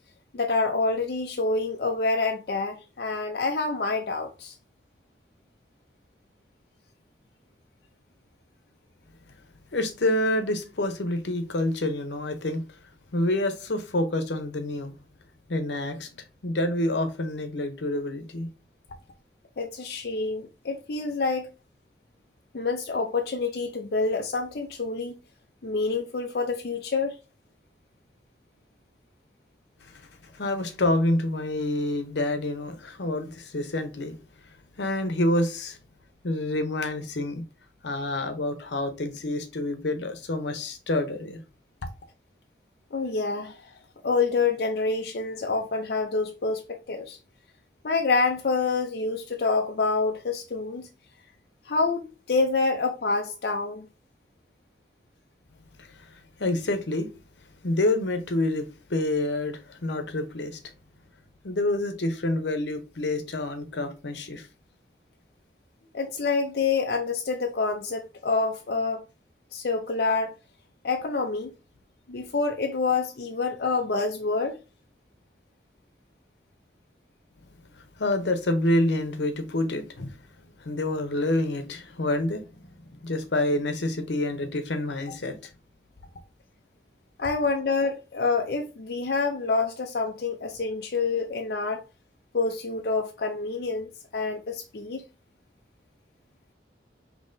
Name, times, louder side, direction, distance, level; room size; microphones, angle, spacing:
voice 1, 0.3-4.6 19.6-21.5 22.5-25.1 25.6-27.2 42.9-43.7 44.0-47.2 47.8-50.9 51.6-52.0 52.3-53.9 65.9-69.0 69.5-70.3 70.8-71.5 72.1-74.6 87.2-91.8 92.3-95.0, left 4 dB, 60° left, 0.5 m, -27 dB
voice 2, 9.7-12.6 13.1-14.9 15.5-18.5 29.8-30.1 30.3-34.1 34.8-35.8 36.2-37.4 37.8-41.4 55.8-57.1 57.6-60.6 61.4-64.5 78.0-80.1 80.6-82.4 83.0-85.4, left 1 dB, 85° left, 0.8 m, -27 dB
5.5 x 2.9 x 2.6 m
head